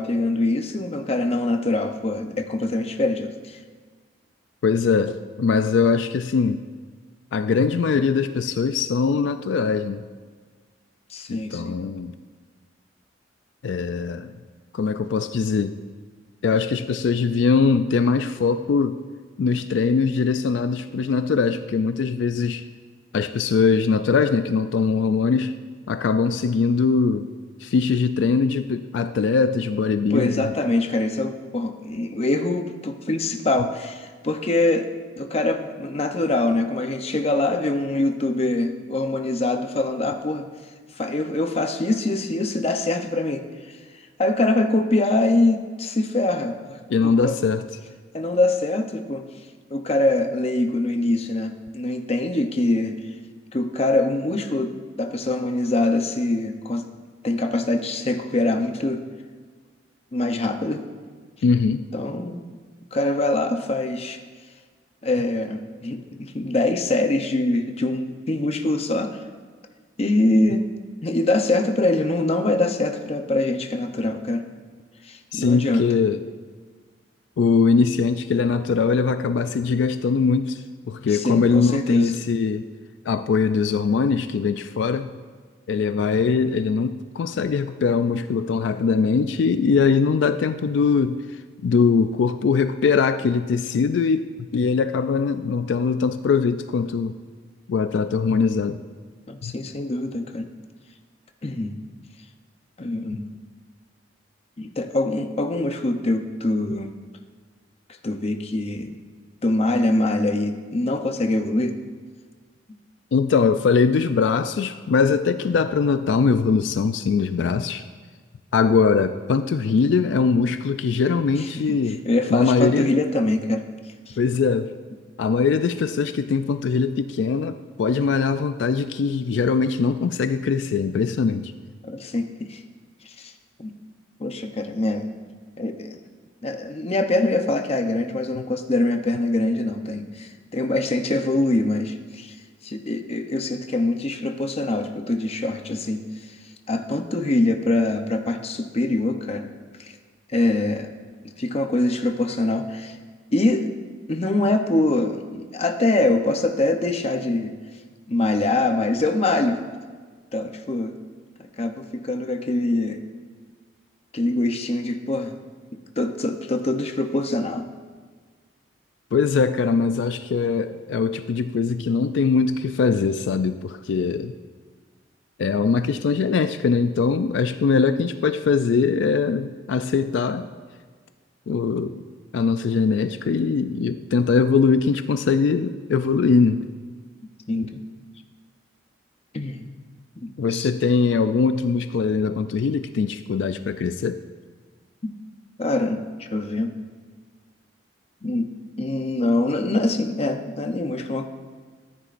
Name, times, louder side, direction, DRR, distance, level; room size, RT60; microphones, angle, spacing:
voice 1, 0.0-3.6 11.1-11.8 30.1-34.9 35.2-40.5 41.0-43.5 44.2-46.8 47.0-47.4 48.1-49.3 49.7-52.9 53.5-56.8 57.2-59.0 60.1-60.8 61.9-62.4 62.9-64.2 65.0-69.2 70.0-70.6 71.0-74.5 75.0-75.8 81.1-82.1 99.3-100.5 101.4-101.8 102.8-103.2 104.6-106.9 108.0-108.9 109.4-111.7 122.0-123.6 124.1-124.2 131.8-132.6 133.2-133.3 133.6-133.7 134.2-135.1 135.6-136.0 136.4-142.3 142.6-146.0 146.7-149.4 149.8-149.9 150.3-150.9 151.4-152.9 153.3-153.7 154.1-157.5 158.1-159.6 160.3-160.9 161.6-163.0 164.1-165.3 166.0-167.6 169.3-169.4 187.5-187.8 189.3-189.7 190.2-190.7 195.6-196.7 198.2-201.3, left 2 dB, 35° left, 6 dB, 0.7 m, -24 dB
voice 2, 4.6-6.6 7.3-10.0 11.3-12.1 13.6-14.3 14.7-15.8 16.4-19.0 19.4-22.7 23.1-25.5 25.9-27.3 27.6-30.6 46.9-47.6 61.4-61.9 75.3-76.2 77.4-82.7 83.1-85.1 85.7-91.2 91.6-97.1 97.7-98.8 99.4-99.5 113.1-117.9 118.5-122.0 122.3-122.9 124.2-124.7 125.2-131.5 169.1-174.3 175.4-180.5 181.5-182.0 182.3-186.7 190.4-194.2, left 5 dB, 80° left, 11 dB, 0.3 m, -21 dB
14.0 x 9.7 x 2.5 m, 1.5 s
head